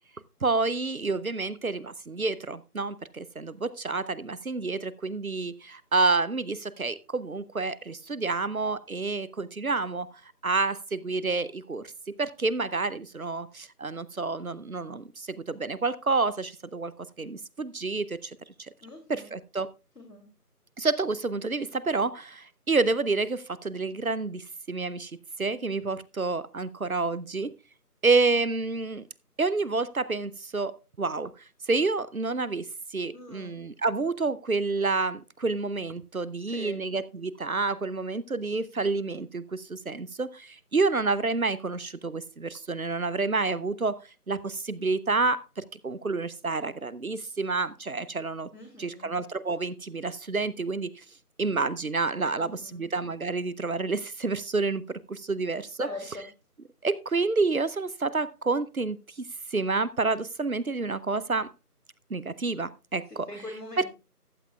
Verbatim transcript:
Poi io ovviamente rimasi indietro, no, perché essendo bocciata rimasi indietro e quindi, uhm, mi dissi: "Okay, comunque ristudiamo e continuiamo a seguire i corsi", perché magari mi sono uhm, non so, non non ho seguito bene qualcosa, c'è stato qualcosa che mi è sfuggito, eccetera, eccetera. Mh-mh. Perfetto. Mh-mh. Sotto questo punto di vista però, io devo dire che ho fatto delle grandissime amicizie che mi porto ancora oggi, ehm, e ogni volta penso: "Wow, se io non avessi, Mh. mhmm, avuto quella quel momento di Sì. negatività, quel momento di fallimento in questo senso, io non avrei mai conosciuto queste persone, non avrei mai avuto la possibilità", perché comunque l'università era grandissima, cioè c'erano circa un Mh-mh. altro po' ventimila studenti, quindi immagina la la Mh-mh. possibilità magari di trovare le stesse persone in un percorso diverso. Certo. E quindi io sono stata contentissima, paradossalmente, di una cosa negativa, Sì, ecco. in quel momen Per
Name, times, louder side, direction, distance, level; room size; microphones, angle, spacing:
voice 1, 0.4-10.1 10.4-11.9 12.2-16.9 17.2-18.7 19.1-19.7 20.8-27.5 28.0-29.0 29.4-48.5 48.8-51.0 51.4-55.9 56.8-61.5 62.1-63.3 63.8-63.9, right 3 dB, 65° right, 0.7 m, -29 dB
voice 2, 18.8-19.3 20.0-20.3 33.1-33.5 36.4-36.8 48.5-49.1 52.4-52.8 55.8-56.3 63.1-63.9, left 2 dB, 90° left, 2.9 m, -42 dB
15.0 x 10.5 x 2.3 m
figure-of-eight pair, 175°, 46 cm